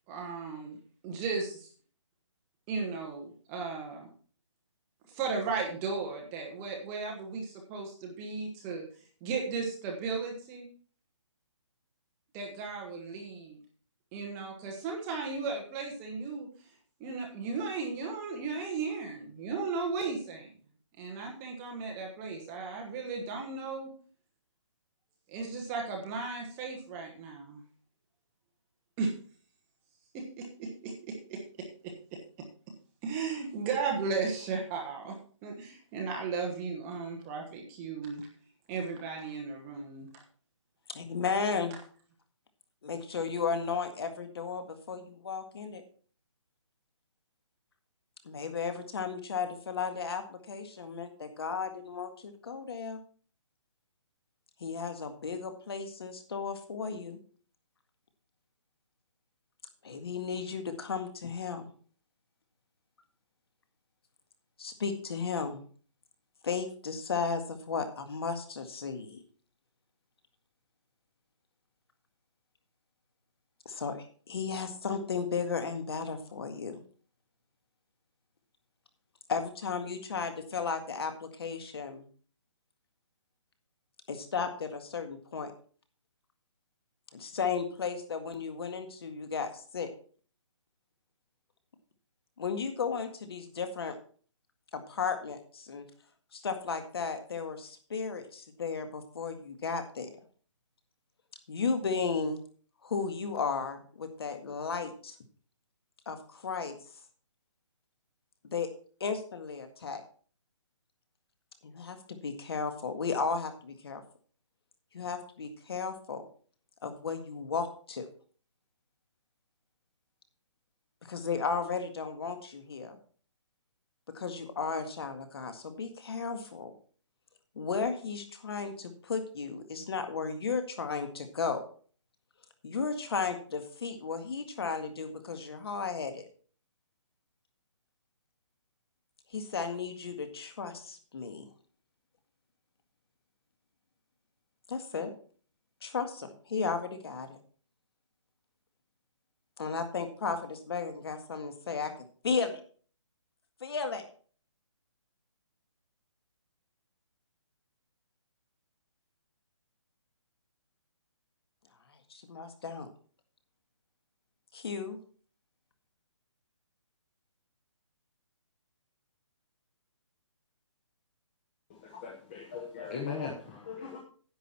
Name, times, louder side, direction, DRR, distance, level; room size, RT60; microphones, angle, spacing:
voice 1, 0.1-1.7 2.7-4.1 5.1-8.8 9.2-10.7 12.3-13.6 14.1-16.5 17.0-20.5 21.0-23.9 25.3-27.6 29.0-29.1 30.1-32.2 33.0-38.3 38.7-40.2, right 4 dB, 10° right, 1 dB, 1.1 m, -35 dB
voice 2, 40.9-41.7 42.8-45.8 48.2-53.0 54.6-57.2 59.8-61.7 64.6-65.6 66.4-69.2 73.7-76.8 79.3-82.1 84.1-85.5 87.1-89.9 92.4-94.0 94.7-95.9 96.3-100.1 101.5-102.4 102.8-105.2 106.1-106.8 108.5-108.7 109.0-110.0 111.6-114.0 114.9-116.2 116.8-118.1 121.1-123.0 124.1-126.7 127.6-131.6 132.6-136.2 139.3-141.4 144.7-145.1 145.8-147.4 149.6-151.9 152.2-152.6 153.6-154.0 162.1-162.9 164.5-165.0, left 5 dB, 50° left, 7 dB, 1.9 m, -34 dB
voice 3, 171.7-174.0, left 6 dB, 20° left, 0 dB, 1.0 m, -39 dB
10.5 x 8.0 x 4.4 m, 0.43 s
hypercardioid pair, 170°, 16 cm